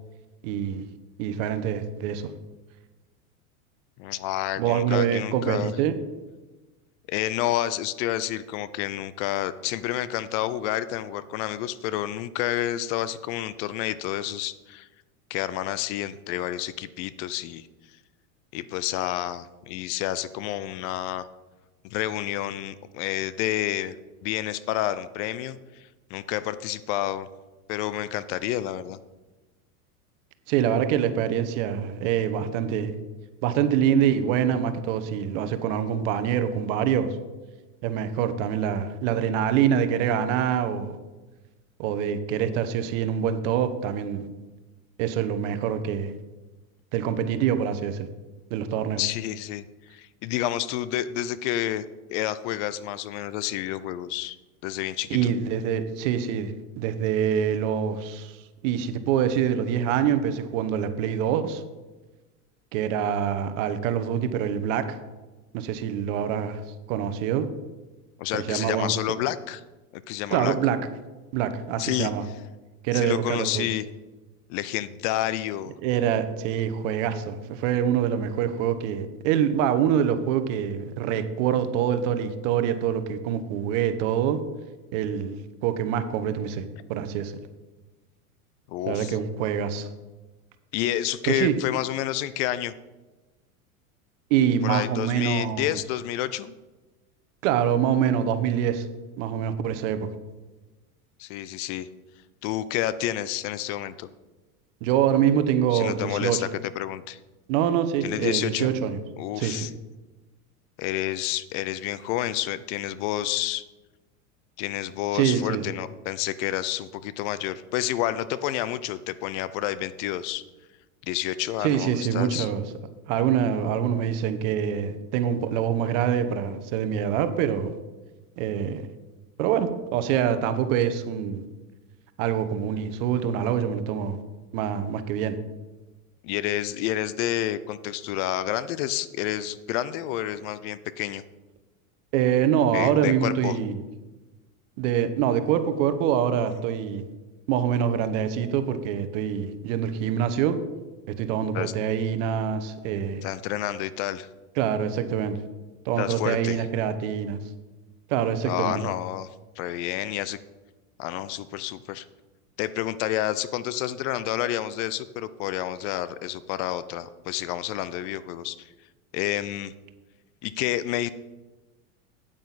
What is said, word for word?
y, y diferente de, de eso. Ah, yo ¿Vos alguna nunca, yo vez nunca, competiste? eh, no, es- eso te iba a decir, como que nunca, siempre me ha encantado jugar y también jugar con amigos, pero nunca he estado así como en un torneito de esos que arman así entre varios equipitos y, y pues ah, y se hace como una reunión eh, de bienes para dar un premio. Nunca he participado, pero me encantaría, la verdad. Sí, la verdad que la experiencia es bastante, bastante linda y buena, más que todo si lo haces con algún compañero, con varios, es mejor también la, la adrenalina de querer ganar o, o de querer estar sí o sí en un buen top, también eso es lo mejor que del competitivo, por así decirlo, de los torneos. Sí, sí. Y digamos tú, de- ¿desde qué edad juegas más o menos así videojuegos? Desde bien chiquito. Y desde, sí, sí, desde los, y si te puedo decir, de los diez años empecé jugando a la Play dos que era al Call of Duty, pero el Black, no sé si lo habrás conocido, O sea, que el se que se llama llamaba, solo Black, el que se llama claro, Black. Black, Black, así se llama, Sí, que era sí de lo los Call of Duty. conocí. Legendario. Era, sí, juegazo, fue fue uno de los mejores juegos que, él, va, uno de los juegos que recuerdo todo, toda la historia, todo lo que, cómo jugué, todo, el juego que más completo me sé, por así decirlo. La verdad que es Uf. un juegazo. ¿Y eso Pero qué fue más o sí, menos en qué año? y Por ahí, más o dos dos mil diez, dos menos, mil ocho. claro, más o menos dos mil diez, más o menos por esa época. Sí, sí, sí. ¿Tú qué edad tienes en este momento? Yo ahora mismo Si no tengo te molesta que dieciocho. te pregunte. No, no, sí, ¿Tienes eh, dieciocho? dieciocho años. Uf, Sí. eres, eres bien joven, sue- tienes voz, tienes voz Sí, fuerte, sí. ¿no? Pensé que eras un poquito mayor. Pues igual no te ponía mucho, te ponía por ahí veintidós. Dieciocho, ah, Sí, no, sí, sí. estás. Muchos, alguna- algunos me dicen que tengo un po- la voz más grande para ser de mi edad, pero, eh, pero bueno, o sea, tampoco es un, algo como un insulto, un halago, yo me lo tomo más, más que bien. ¿Y eres, y eres de contextura grande? ¿Eres, eres grande o eres más bien pequeño? Eh, no, De, ahora de mismo cuerpo. estoy de, no, de cuerpo a cuerpo, ahora estoy más o menos grandecito porque estoy yendo al gimnasio, estoy tomando Estás, proteínas, estás eh, entrenando y tal. claro, exactamente, tomando Estás proteínas, fuerte. creatinas, claro, Ah, exactamente. no, re bien. Y hace. Ah, no, súper, súper. Te preguntaría hace cuánto estás entrenando, hablaríamos de eso, pero podríamos dejar eso para otra. Pues sigamos hablando de videojuegos. Em, y que me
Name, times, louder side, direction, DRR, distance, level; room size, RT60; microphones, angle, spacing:
voice 1, 0.4-0.8 1.2-2.3 4.6-6.0 30.5-32.9 33.4-37.1 37.8-41.0 41.8-44.3 45.0-46.1 46.9-48.1 48.5-49.0 55.1-58.3 58.6-61.6 62.7-65.0 65.5-66.6 66.9-67.5 68.3-68.9 70.3-70.8 71.3-72.2 72.8-73.7 75.8-84.4 84.9-85.4 85.6-87.3 88.9-89.9 91.3-91.5 94.3-95.8 97.4-98.9 99.2-100.1 104.8-106.4 107.5-109.0 109.4-109.6 115.1-115.6 121.6-122.6 123.1-127.7 128.4-128.8 129.4-131.4 132.2-134.2 134.5-135.4 142.1-143.8 144.8-147.0 147.5-150.6 151.1-153.2 154.6-155.4 155.8-157.4 158.1-158.8, right 9 dB, 60° right, 11 dB, 1.1 m, -25 dB
voice 2, 4.0-5.7 7.1-14.9 15.3-17.7 18.5-21.3 21.8-23.9 24.2-27.3 27.7-29.0 49.0-51.9 52.1-54.4 54.6-55.3 68.2-69.6 69.9-70.5 71.8-72.1 72.9-73.9 74.5-75.7 88.7-89.2 90.7-92.7 94.6-96.5 101.2-101.9 102.4-104.1 105.7-106.5 106.7-107.2 108.0-108.7 109.2-109.7 110.8-113.6 114.6-120.4 121.0-122.5 136.2-141.2 142.7-143.6 151.5-151.7 153.2-154.3 156.0-156.6 158.4-159.3 159.6-160.4 161.0-162.1 162.6-168.7 169.1-169.7 170.4-171.1, left 13 dB, 55° left, 16 dB, 0.6 m, -29 dB
9.0 x 8.6 x 4.1 m, 1.2 s
hypercardioid pair, 105°, 42 cm